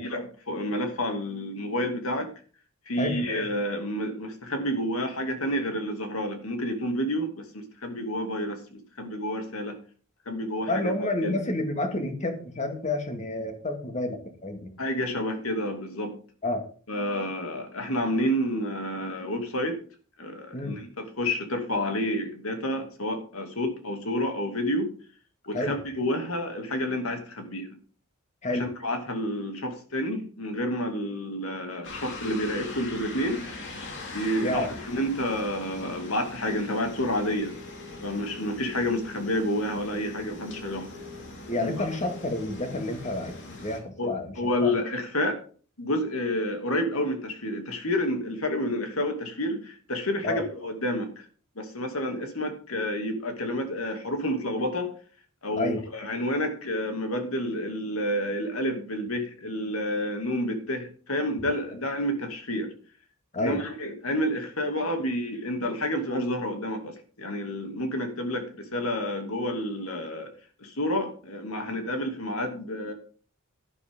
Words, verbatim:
لك فوق الملف على الموبايل بتاعك في ايوه آه، م- مستخبي جواه حاجة تانية غير اللي ظاهرة لك. ممكن يكون فيديو بس مستخبي جواه فيروس، مستخبي جواه رسالة، مستخبي جواه اه، اللي حاجة هم زي كده. الناس اللي بيبعتوا لينكات مش عارف ايه عشان يخترقوا موبايلك والحاجات دي. حاجة شبه كده بالظبط. اه. فاحنا عاملين آه، ويب سايت آه، ان امم. انت تخش ترفع عليه داتا سواء صوت او صورة او فيديو، حلو. وتخبي جواها الحاجة اللي انت عايز تخبيها عشان حلو. تبعتها لشخص تاني من غير ما ال- الشخص اللي بيراقبكم انتوا الاتنين يلاحظ يعرف. ان انت بعت حاجة. انت بعت صورة عادية، فمش مفيش حاجة مستخبية جواها ولا اي حاجة، محدش هيلاحظ. يعني انت مشفر الداتا اللي انت عايزها هو تطلع هو مشفرها. الإخفاء جزء آه، قريب قوي من التشفير. التشفير الفرق بين الإخفاء والتشفير، تشفير الحاجة اه. بتبقى قدامك بس مثلا اسمك آه، يبقى كلمات آه، حروفه متلخبطة، أو ايوه. عنوانك آه، مبدل ال- الألف بالب، النون بالت، فاهم؟ ده ده علم التشفير. انما ايوه. علم علم الاخفاء بقى بي... انت الحاجه ما بتبقاش ظاهره قدامك اصلا. يعني ال- ممكن اكتب لك رساله جوه ال- الصوره، آه، مع هنتقابل في ميعاد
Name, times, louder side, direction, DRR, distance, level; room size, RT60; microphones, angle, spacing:
voice 1, 0.0-2.3 2.9-8.6 9.0-9.8 10.3-11.3 14.8-16.2 16.9-19.8 20.2-24.9 25.5-27.7 28.5-33.5 34.1-37.5 38.0-40.9 41.6-41.7 44.0-44.1 44.4-45.4 45.8-51.3 51.6-54.9 55.4-62.7 63.4-70.3 70.6-72.9, left 1 dB, 80° left, 5 dB, 2.7 m, -29 dB
voice 2, 10.7-14.7 16.4-16.6 20.5-20.8 25.5-25.8 28.4-28.7 33.8-33.9 34.4-34.7 41.5-44.3 44.6-44.7 50.2-50.4 55.5-55.8 63.3-63.6, left 1 dB, 35° left, 6 dB, 2.2 m, -29 dB
sound 1, 31.8-43.8, left 2 dB, 60° left, 3.4 m, -41 dB
11.5 x 11.5 x 3.8 m, 0.41 s
head